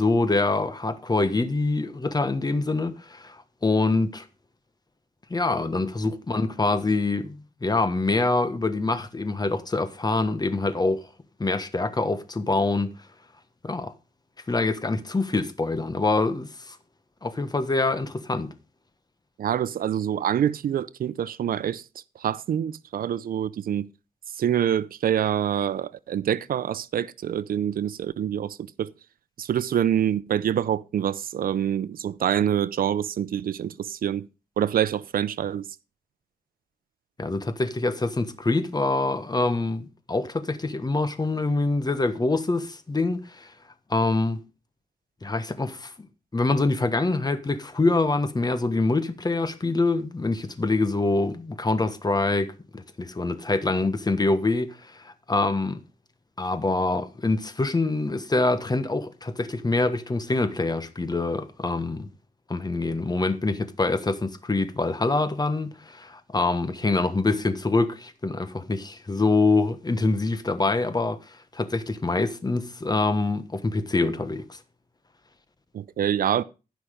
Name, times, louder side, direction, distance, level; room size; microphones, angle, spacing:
voice 1, 0.0-4.3 5.3-11.1 11.4-12.9 13.6-13.9 14.5-16.8 17.2-18.5 37.2-43.5 43.9-44.4 45.2-46.1 46.3-55.8 56.4-62.1 62.5-74.6, left 3 dB, 25° left, 1.3 m, -25 dB
voice 2, 19.4-21.8 22.2-23.9 24.4-28.9 29.4-34.3 34.6-35.7 75.7-76.4, right 9 dB, 80° right, 0.6 m, -26 dB
14.0 x 6.0 x 5.1 m
cardioid pair, 85°, 15 cm